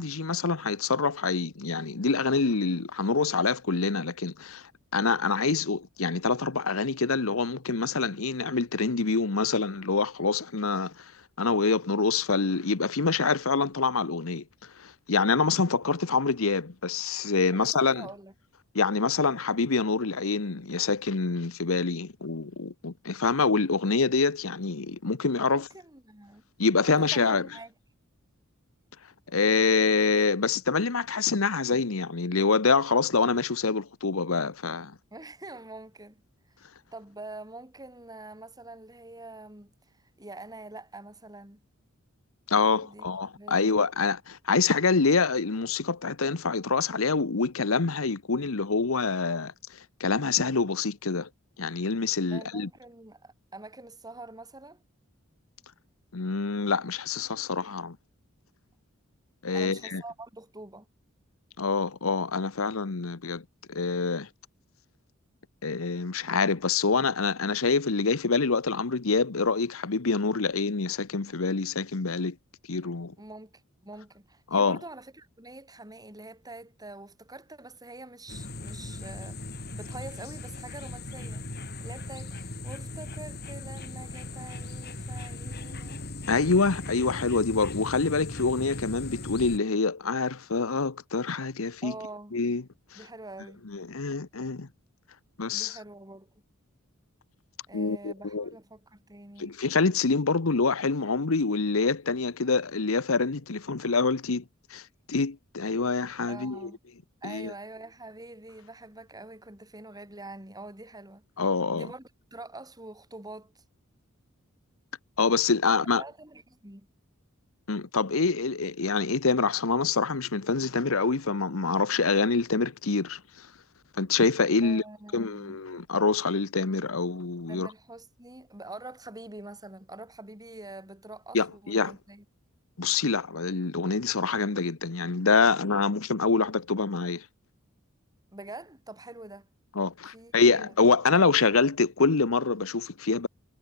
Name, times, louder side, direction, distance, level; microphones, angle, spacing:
voice 1, 0.0-11.1 11.4-18.1 18.7-25.7 26.6-27.5 29.3-35.0 42.5-49.5 50.0-51.3 51.6-52.7 56.1-58.0 59.4-60.0 61.6-63.4 63.7-64.3 65.6-72.4 72.7-73.1 74.5-74.8 86.3-91.9 92.3-92.6 93.7-94.7 95.4-95.8 97.7-98.5 99.4-104.4 104.7-106.7 107.2-107.5 111.4-111.9 115.2-116.0 117.7-123.5 124.0-124.8 125.1-127.7 131.3-132.0 132.8-137.2 139.8-143.3, left 4 dB, 75° left, 1.0 m, -26 dB
voice 2, 17.5-18.3 25.5-26.4 26.8-27.7 35.1-36.2 36.6-41.6 42.8-43.0 43.3-43.7 52.3-54.8 59.5-60.9 73.2-81.4 81.8-86.0 91.8-92.4 92.9-93.6 95.5-96.3 97.7-99.5 106.3-106.8 107.2-111.2 111.7-113.6 115.6-116.9 124.6-125.6 127.5-132.2 138.3-139.5 140.1-140.7, right 2 dB, 20° right, 6.6 m, -45 dB
sound 1, 78.3-89.6, left 2 dB, 50° left, 7.0 m, -38 dB
head